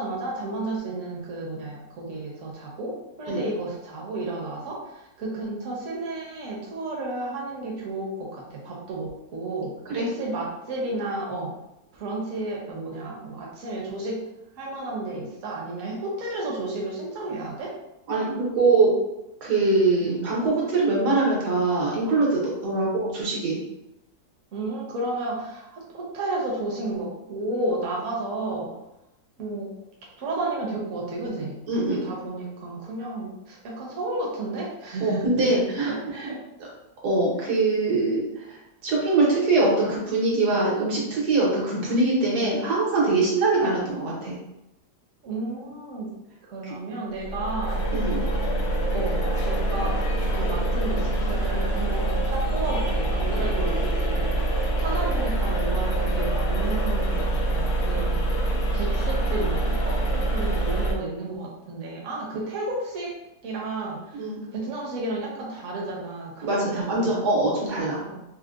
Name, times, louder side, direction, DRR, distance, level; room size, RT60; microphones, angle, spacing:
voice 1, 0.0-2.9 3.2-4.8 5.2-11.5 11.9-14.2 14.6-17.7 20.0-20.2 22.7-22.9 24.5-28.7 29.4-29.7 30.2-36.4 45.2-46.1 46.5-47.8 48.9-49.9 50.3-51.0 51.3-58.2 58.7-63.1 63.4-64.0 64.5-67.2 68.0-68.2, right 2 dB, 60° right, -3 dB, 1.0 m, -32 dB
voice 2, 18.1-19.0 19.4-23.6 31.7-32.0 35.0-35.9 37.0-38.2 38.5-38.6 38.8-44.3 46.6-46.7 47.9-48.2 64.1-64.4 66.4-68.0, right 3 dB, 80° right, -4 dB, 1.6 m, -23 dB
sound 1, 47.2-60.9, right 1 dB, 75° left, 1.2 m, -25 dB
4.4 x 2.1 x 2.4 m, 0.87 s
omnidirectional pair, 1.7 m